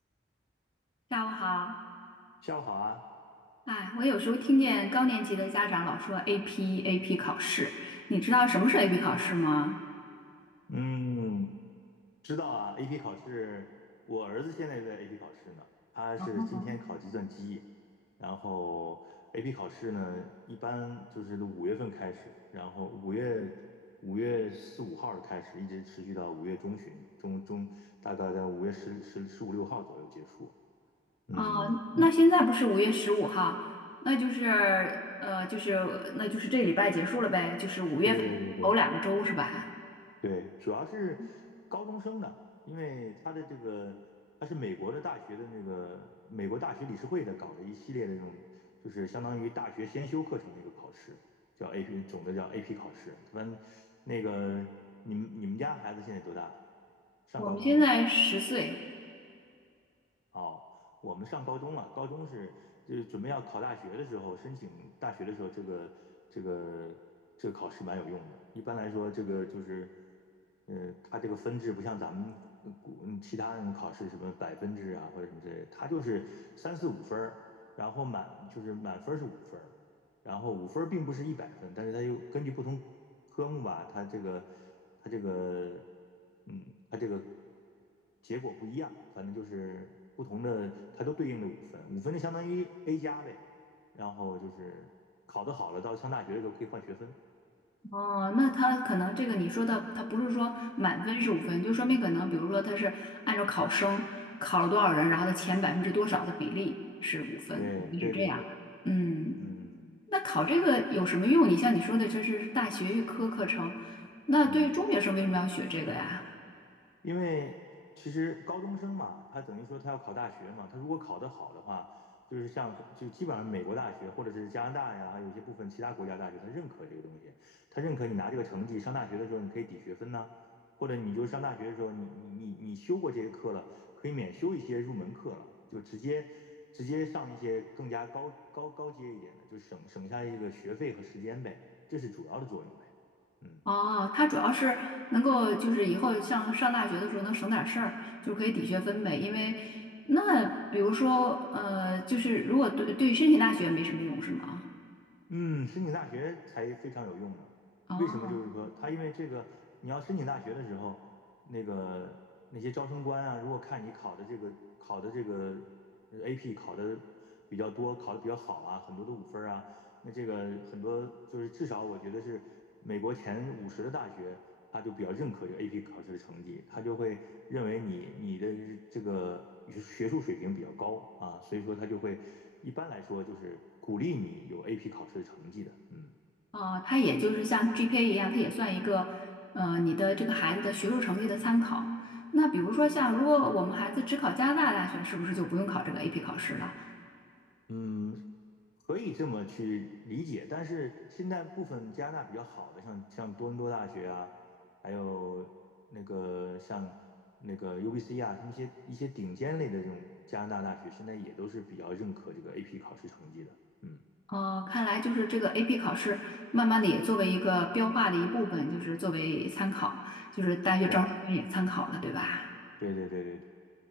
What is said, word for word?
下午好。下午好啊。哎，我有时候听见高年级的家长老说 A P A P 考试，你知道什么是 A P 考试吗？嗯，知道啊，A P 考试，我儿子现在在 A P 考试呢，他是今天哦。考计算机，然后 A P 考试呢，一般就是五月份开始，然后五月五月四五号开始，一直持续到五月中旬，中中大概在五月十十十五六号左右结束。嗯，哦，那现在不是五月十五号，那就是呃，就是那就是这礼拜结束了呗，就是五月份对对对头对两个周是吧？对，主要是高中生的，因为他的这个他是美国的大学的那个美国大学理事会的搞的一系列的这种，就是相当于大学先修课程的一个考试，叫 A P，总的叫 A P 考试。他们那个你们你们家孩子现在多大？上我们高中了吗？现在十岁。哦，我们上高中了，高中是就是准备要考大学的时候，申请大学的时候，这个这个这个考试蛮有用的。一般来说，这个就是，呃，它这个分制不像咱们呃古嗯其他那种考试什么百分制啊或者什么之类的，它就是三四五分儿，然后满就是满分儿是五分儿，然后五分儿并不是一百分，但是它又根据不同科目吧，它这个它这个嗯它这个结果不一样，反正就是不同的，它都对应的五分，五分就相当于 A 加呗。然后就是考得好了，到上大学的时候可以换学分。哦，那他可能这个你说的，他不是说满分是五分，就说明可能比如说他是按照考生考了多少人，然后他前百分之多少的比例是五分，可对能是这样。对对对，嗯。嗯。那考这个有什么用？你像你说的，这是大学预科课程，那对于嗯。中学生为什么要学这个呀？因为其实高中生嘛，他等于说他要考大学嘛，他如果考得好的话，就是像就基本上美国大学或者是加拿大呀，还有一些部分其他国家大学，他认可这个东西，他认可你拿这个成绩上大学的时候你可以抵学分呐、或者你就上大学的时候你你你你修过这些课了，可以免修一些入门课了，就直接直接上一些更加高高高阶一点的，就省省下一个学费和时间呗，这是主要的作用呗。嗯。哦，他主要是能够就是以后像上大学的时候能省点事儿，就可以抵学分呗。因为那比如说呃，就是如果对对于申请大学没什么用是吗？嗯，申请大学才非常有用呢。为什么？就是哦。说，他因为这个，你要申请大学的时候，那个那些招生官啊，如果看你考的这个考的这个呃 A P 考的比较多，考的比较好啊，很多的五分啊，那这个很多就是至少我觉得是美国前五十的大学，他就比较认可这个 A P 考试的成绩，他就会认为你你的这个学术水平比较高啊，所以说他就会一般来说就是鼓励你有 A P 考试的成绩的。嗯。哦，它也就是像 G P A 一样，它也算一个呃你的这个孩子的学术成绩的参考。那比如说像如果我们孩子只考加拿大大学，是不是就不用考这个 A P 考试了？嗯，可以这么去理解，但是现在部分加拿大比较好的，像像多伦多大学啊，还有那个像那个 U B C 啊，一些一些顶尖类的这种加拿大大学，现在也都是比较认可这个 A P 考试成绩的。嗯。哦，看来就是这个 A P 考试，慢慢的也作为一个标化的一部分，就是作为参考，就是大学招生对。官也参考了，对吧？对对对对对。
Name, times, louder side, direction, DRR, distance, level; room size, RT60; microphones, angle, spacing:
voice 1, 1.1-1.8 3.7-9.8 16.2-16.8 31.4-33.6 34.0-38.2 38.6-39.7 57.4-58.8 97.8-106.8 107.0-108.4 108.8-109.4 110.1-114.0 114.3-116.3 143.7-154.6 157.9-158.4 186.5-189.2 189.5-196.9 214.3-222.5, left 2 dB, 25° left, 4 dB, 1.2 m, -29 dB
voice 2, 2.4-3.0 10.7-11.6 12.2-13.7 14.1-15.7 15.9-17.6 18.2-23.6 24.0-30.5 31.3-32.1 38.0-38.8 40.2-42.4 42.7-44.0 44.4-51.2 51.6-54.7 55.0-56.6 57.3-57.9 60.3-60.6 61.0-62.5 62.9-66.0 66.3-67.0 67.4-69.9 70.7-77.4 77.8-79.7 80.2-82.8 83.3-84.7 85.0-85.9 86.5-87.3 88.2-93.4 93.9-94.9 95.3-97.1 107.6-108.5 109.4-110.0 110.4-110.6 114.4-114.8 117.0-117.6 118.0-121.9 122.3-130.3 130.8-141.6 141.9-142.9 143.4-143.6 155.3-157.5 157.9-159.5 159.8-161.0 161.5-162.2 162.5-165.7 166.1-172.5 172.8-174.4 174.7-186.1 197.7-198.2 198.9-204.3 204.8-205.5 205.9-206.9 207.4-213.6 213.8-214.0 220.9-221.1 222.8-223.4, left 3 dB, 55° left, 7 dB, 0.6 m, -38 dB
29.5 x 26.0 x 5.1 m, 2.4 s
head